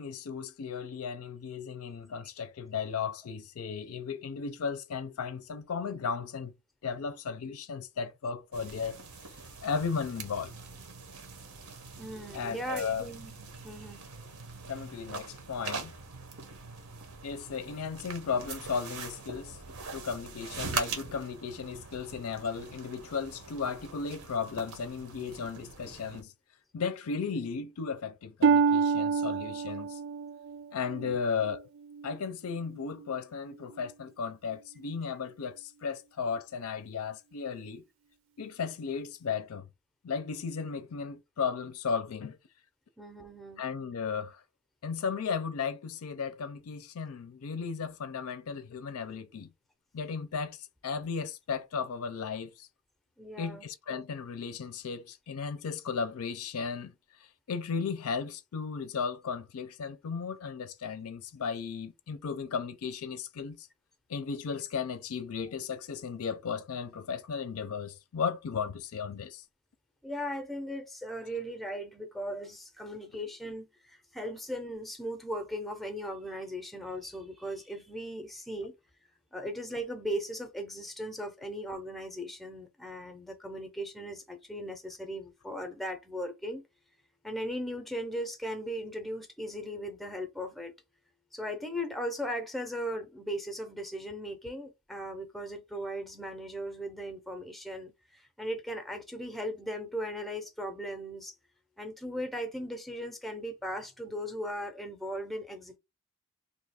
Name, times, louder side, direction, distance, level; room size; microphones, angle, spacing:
voice 1, 0.0-6.5 6.8-9.0 9.6-10.5 12.3-13.1 14.7-15.9 17.2-19.6 19.9-26.3 26.7-30.0 30.7-31.6 32.0-37.8 38.4-39.7 40.0-42.4 43.6-44.4 44.8-49.5 49.9-52.7 53.4-56.9 57.5-63.7 64.1-69.4, left 5 dB, 80° left, 0.4 m, -35 dB
sound 1, 8.5-26.2, right 4 dB, 85° right, 0.8 m, -43 dB
voice 2, 12.0-14.2 31.1-31.2 43.0-43.7 53.2-53.7 70.0-78.8 79.3-86.7 87.2-90.7 91.3-101.3 101.8-105.8, equal, ahead, 0.5 m, -38 dB
Harp, 28.4-32.2 32.7-33.1 33.7-33.9, right 6 dB, 60° right, 0.3 m, -28 dB
2.7 x 2.3 x 4.1 m
head